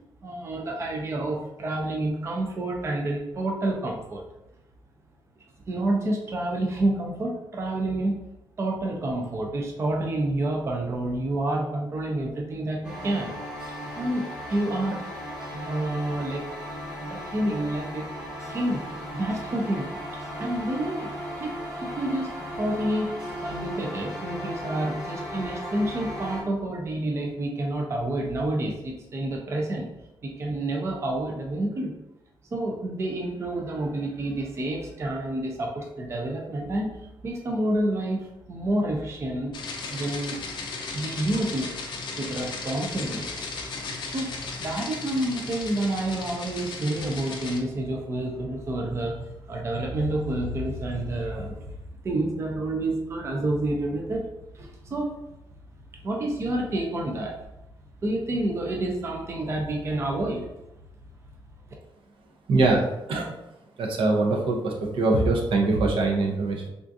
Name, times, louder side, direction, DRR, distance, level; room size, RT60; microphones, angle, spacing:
voice 1, 0.2-4.2 5.7-8.2 8.6-13.3 13.9-16.5 17.0-18.1 18.5-18.8 19.1-22.3 22.6-29.9 30.2-32.0 32.5-39.6 39.9-40.4 40.9-41.8 42.2-43.4 44.1-51.7 52.0-54.3 54.5-55.1 56.0-57.4 58.0-60.5, right 1 dB, 30° right, 0 dB, 0.4 m, -29 dB
sound 1, 12.8-26.4, equal, 10° right, 0.9 m, -36 dB
sound 2, 39.5-47.6, left 3 dB, 55° left, 0.5 m, -35 dB
voice 2, 62.5-63.3 63.8-66.7, right 3 dB, 75° right, 1 dB, 0.6 m, -23 dB
3.6 x 2.3 x 2.5 m, 0.92 s
wide cardioid pair, 170°, 9 cm